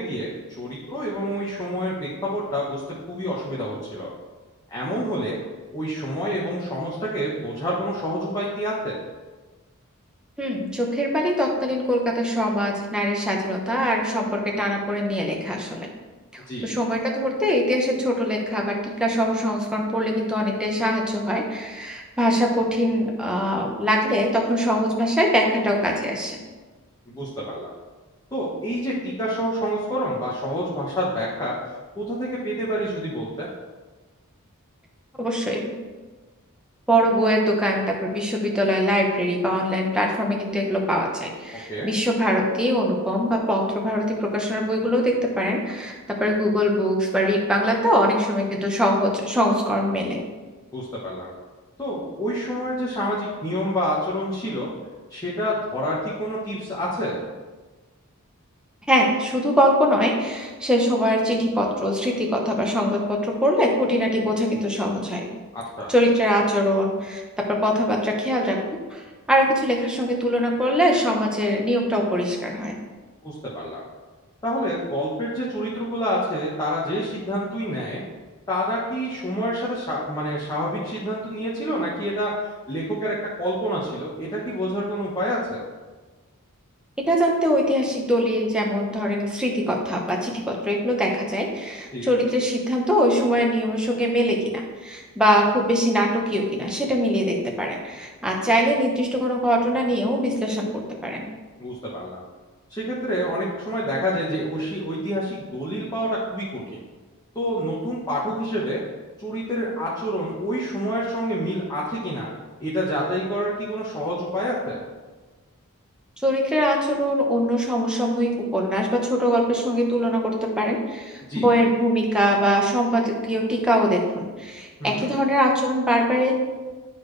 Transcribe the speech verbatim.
গিয়ে চরিত্র এবং ওই সময়ের প্রেক্ষাপটটা বুঝতে খুবই অসুবিধা হচ্ছিল। এমন হলে ওই সময় এবং সমাজটাকে বোঝার কোনো সহজ উপায় কি আছে? হুম, চোখের বালি তৎকালীন কলকাতার সমাজ, নারীর স্বাধীনতা আর সম্পর্কে টানাপোড়েন নিয়ে লেখা আসলে। জি। তো সময়টা ধরতে ইতিহাসের ছোট লেখা বা টিকা সহ সংস্করণ পড়লে কিন্তু অনেকটাই সাহায্য হয়। ভাষা কঠিন আ লাগলে তখন সহজ ভাষায় ব্যাখ্যাটাও কাজে আসে। বুঝতে পারলাম। তো এই যে টিকা সহ সংস্করণ বা সহজ ভাষার ব্যাখ্যা কোথা থেকে পেতে পারি যদি বলতেন? অবশ্যই বড় বইয়ের দোকান, তারপর বিশ্ববিদ্যালয় লাইব্রেরি বা অনলাইন প্ল্যাটফর্মে কিন্তু এগুলো পাওয়া যায়। ওকে। বিশ্বভারতী, অনুপম বা পত্রভারতী প্রকাশনার বইগুলোও দেখতে পারেন। তারপরে গুগল বুকস বা রিড বাংলাতেও অনেক সময় কিন্তু সহজ সংস্করণ মেলে। বুঝতে পারলাম। তো ওই সময়ের যে সামাজিক নিয়ম বা আচরণ ছিল সেটা ধরার কি কোনো টিপস আছে? হ্যাঁ, শুধু গল্প নয়, সে সময়ের চিঠিপত্র, স্মৃতিকথা বা সংবাদপত্র পড়লে খুঁটিনাটি বোঝা কিন্তু সহজ হয়। আচ্ছা। চরিত্রের আচরণ, তারপর কথাবার্তা খেয়াল রাখুন। আরো কিছু লেখার সঙ্গে তুলনা করলে সমাজের নিয়মটাও পরিষ্কার হয়। বুঝতে পারলাম। তাহলে গল্পের যে চরিত্রগুলো আছে তারা যে সিদ্ধান্তই নেয়, তারা কি সময়ের সাথে সা মানে স্বাভাবিক সিদ্ধান্ত নিয়েছিল নাকি এটা লেখকের একটা কল্পনা ছিল? এটা কি বোঝার কোনো উপায় আছে? এটা জানতে ঐতিহাসিক দলিল যেমন ধরেন স্মৃতিকথা বা চিঠিপত্র এগুলো দেখা যায়। জি। চরিত্রের সিদ্ধান্ত ওই সময়ের নিয়মের সঙ্গে মেলে কিনা বা খুব বেশি নাটকীয় কিনা সেটা মিলিয়ে দেখতে পারেন। আর চাইলে নির্দিষ্ট কোনো ঘটনা নিয়েও বিশ্লেষণ করতে পারেন। বুঝতে পারলাম। সেক্ষেত্রে অনেক সময় দেখা যায় যে ঐসি ঐতিহাসিক দলিল পাওয়াটা খুবই কঠিন। তো নতুন পাঠক হিসেবে চরিত্রের আচরণ ওই সময়ের সঙ্গে মিল আছে কিনা এটা যাচাই করার কি কোনো সহজ উপায় আছে? চরিত্রের আচরণ অন্য সমসাময়িক উপন্যাস বা ছোট গল্পের সঙ্গে তুলনা করতে পারেন। জি। বইয়ের ভূমিকা বা সম্পাদকীয় টিকাও দেখুন। হুম। একই ধরনের আচরণ বারবার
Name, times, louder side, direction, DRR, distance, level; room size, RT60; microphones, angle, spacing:
voice 1, 0.0-2.8 3.1-4.1 4.7-5.4 5.7-9.0 16.5-16.7 27.1-27.7 28.3-31.5 31.9-33.5 41.7-41.9 50.7-51.3 51.8-54.7 55.1-57.2 65.5-65.9 73.2-73.8 74.4-78.0 78.5-82.3 82.7-85.6 91.9-92.1 101.6-102.2 102.7-106.8 107.3-108.8 109.2-112.3 112.6-114.8 121.3-121.5 124.8-125.1, equal, 20° left, -7 dB, 1.2 m, -27 dB
voice 2, 10.4-15.9 16.3-26.4 35.2-35.7 36.9-45.9 46.2-50.2 58.9-65.3 65.9-67.2 67.5-68.6 68.9-69.0 69.3-72.8 87.1-101.3 116.2-126.3, equal, 5° right, -1 dB, 1.0 m, -22 dB
11.5 x 4.2 x 3.3 m, 1.3 s
head